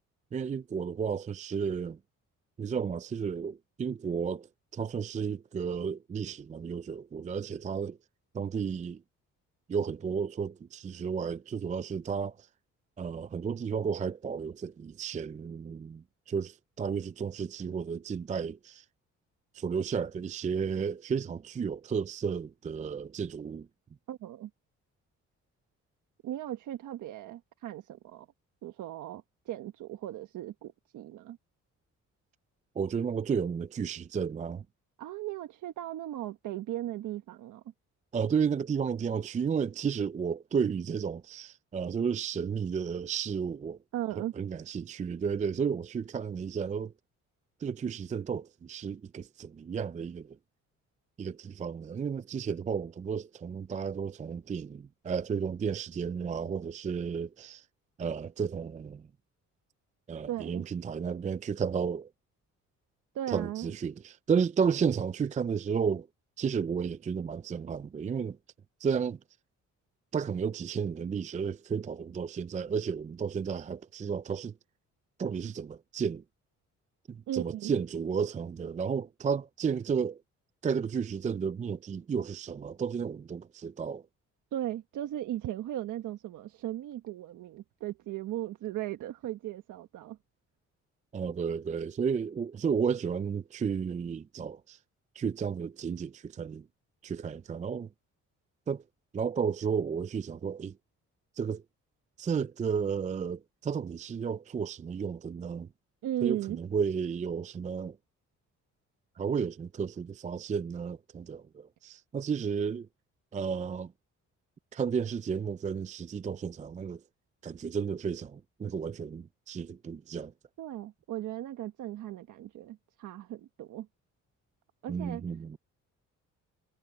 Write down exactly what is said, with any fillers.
因为英国的话，算是你知道吗？其实英国它算是一个历史蛮悠久的国家，而且它当地有很多除了古迹之外，最主要是它呃很多地方都还保留着以前就是大约是中世纪或者近代所留下来的一些非常具有特色的建筑物。嗯，你有去特别看什么，比如说建筑或者是古迹吗？我觉得那个最有名的巨石阵啊，啊、你有去到那么北边的地方哦？呃，对于那个地方一定要去，因为其实我对于这种呃就是神秘的事物，我很嗯，很感兴趣，对对，所以我去看了一下，说这个巨石阵到底是一个怎么样的一个一个地方呢？因为呢之前的话，我们都是从大家都是从电影，呃，追踪电视节目啊，或者是呃各种呃影音对平台那边去看到他的对啊，资讯，但是到现场去看的时候，其实我也觉得蛮震撼的，因为这样它可能有几千年的历史，而且可以保存到现在，而且我们到现在还不知道它是到底是怎么建怎么嗯，建筑而成的，然后它建这个盖这个巨石阵的目的又是什么，到现在我们都不知道。对，就是以前会有那种什么神秘古文明的节目之类的，会介绍到。哦，对对对，所以我所以我很喜欢去找去这样的景点去看一去看一看，然后那然后到时候我会去想说，诶，这个这个它到底是要做什么用的呢？它有可嗯，能会有什么，还会有什么特殊的发现呢？等等的。那其实呃，看电视节目跟实际到现场那个感觉真的非常，那个完全是一个不一样的。对，我觉得那个震撼的感觉差很多，而且嗯嗯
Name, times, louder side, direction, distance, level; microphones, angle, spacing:
voice 1, 0.3-2.0 2.6-4.5 4.7-8.0 8.3-9.0 9.7-12.5 13.0-18.8 19.5-23.7 32.8-34.6 38.1-43.8 44.2-46.9 47.6-50.4 51.2-57.7 58.0-59.0 60.1-62.1 63.3-66.1 66.4-68.4 68.8-69.2 70.1-74.5 75.2-76.2 77.1-80.2 80.6-84.0 91.1-94.8 95.1-96.6 97.0-97.9 98.7-98.8 99.1-100.8 101.4-101.6 102.2-105.7 106.2-108.0 109.2-112.9 113.3-113.9 114.7-117.0 117.4-120.3 124.9-125.6, right 6 dB, 25° right, 0.4 m, -32 dB
voice 2, 24.1-24.5 26.2-28.3 28.6-31.4 35.0-37.6 43.9-44.3 60.3-60.6 63.1-63.7 77.3-77.7 84.5-90.2 106.0-106.6 120.6-123.9 124.8-125.2, right 13 dB, 80° right, 1.4 m, -37 dB
cardioid pair, 90°, 30 cm